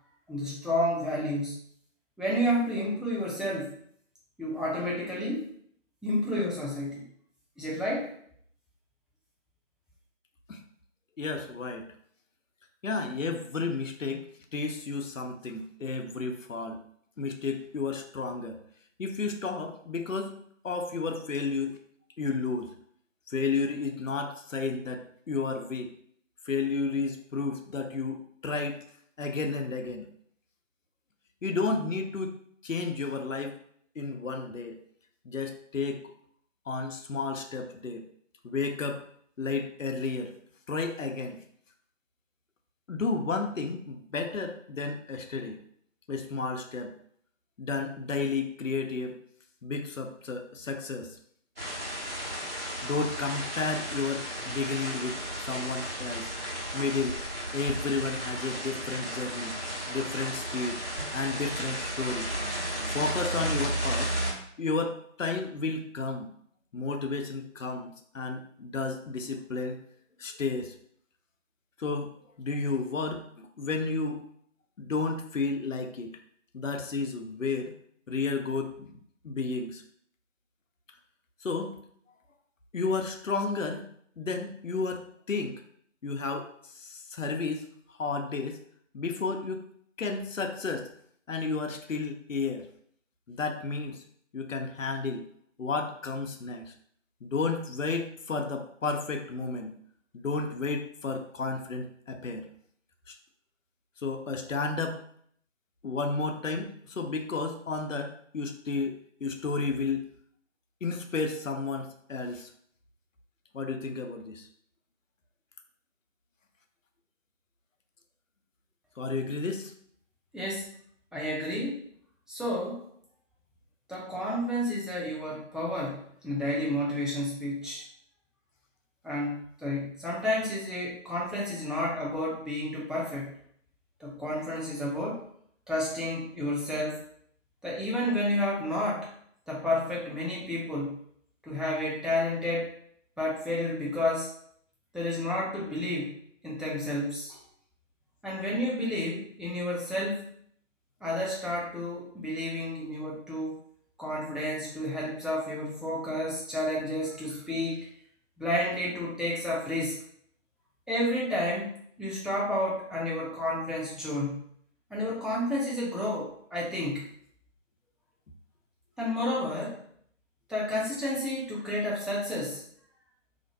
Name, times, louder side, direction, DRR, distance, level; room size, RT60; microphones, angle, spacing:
voice 1, 0.3-1.6 2.2-3.7 4.4-5.5 6.0-7.1 7.6-8.1 120.3-120.7 121.1-121.8 122.3-122.8 123.9-127.8 129.0-133.3 134.0-135.3 135.7-137.0 137.6-139.1 139.5-141.0 141.4-142.7 143.2-144.3 144.9-146.2 146.4-147.4 148.2-150.2 151.0-153.6 154.0-157.9 158.4-160.0 160.9-164.4 164.9-167.0 169.0-169.8 170.5-172.6, left 1 dB, ahead, -6 dB, 0.5 m, -31 dB
voice 2, 11.2-11.9 12.8-16.8 17.2-18.6 19.0-21.8 22.2-22.7 23.3-25.9 26.4-28.8 29.2-30.1 31.4-32.3 32.6-33.6 34.0-34.8 35.2-36.0 36.7-38.0 38.4-39.0 39.4-40.3 40.7-41.4 42.9-45.6 46.1-46.9 47.6-49.2 49.6-51.1 52.8-56.3 56.7-57.2 57.5-59.5 59.9-60.8 61.1-62.3 62.9-64.1 64.6-66.3 66.7-69.8 70.2-70.7 71.8-72.1 72.4-74.2 74.8-76.1 76.5-77.7 78.1-79.0 79.2-79.8 81.4-81.8 82.7-85.6 86.0-88.6 88.9-89.6 90.0-90.9 91.3-92.7 93.3-94.0 94.3-95.2 95.6-96.7 97.2-99.7 100.1-102.5 103.1-103.2 104.0-105.1 105.8-110.1 110.8-112.5 113.5-114.5 119.0-119.7, left 4 dB, 85° left, 5 dB, 0.5 m, -32 dB
sound 1, 51.6-64.3, right 1 dB, 50° right, 0.9 m, -34 dB
2.4 x 2.1 x 2.9 m, 0.64 s
figure-of-eight pair, 180°, 38 cm